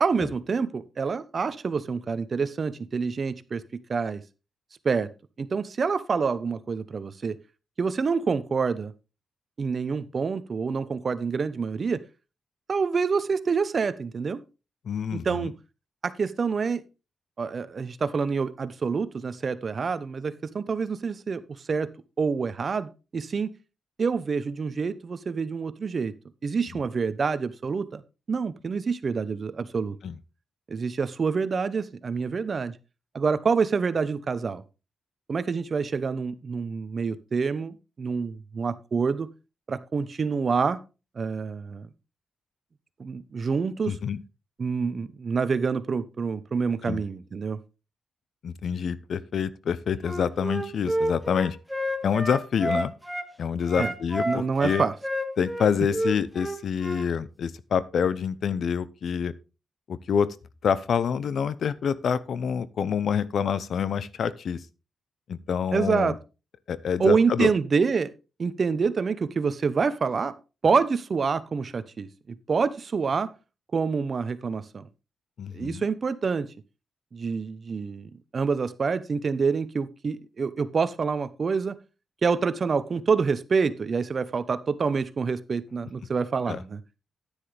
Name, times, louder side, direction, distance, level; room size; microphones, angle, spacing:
voice 1, 0.0-4.2 4.8-5.1 5.4-7.4 7.8-8.9 9.6-12.0 12.7-14.4 15.1-15.5 16.0-16.8 17.4-21.4 21.7-21.9 22.2-23.5 24.0-26.2 26.4-28.0 28.3-30.0 30.7-32.7 33.1-34.6 35.3-39.3 39.7-40.8 41.1-41.9 43.0-44.0 44.6-47.6 53.8-53.9 54.2-54.9 65.7-66.2 67.0-68.1 68.4-70.4 70.6-73.3 73.7-74.9 75.5-76.5 77.1-81.8 82.2-86.8, right 5 dB, 45° right, 0.8 m, -27 dB
voice 2, 14.8-15.5 30.0-30.2 43.9-44.2 46.8-47.0 48.4-51.6 52.0-52.9 53.4-54.8 55.4-59.3 59.9-60.4 60.6-64.6 65.3-66.1 66.7-67.5 75.4-75.8 86.5-86.6, left 7 dB, 70° left, 0.6 m, -27 dB
Wind instrument woodwind instrument, 50.0-53.3 53.7-57.1, equal, ahead, 1.6 m, -30 dB
9.9 x 9.8 x 3.4 m
cardioid pair, 80°, 0 cm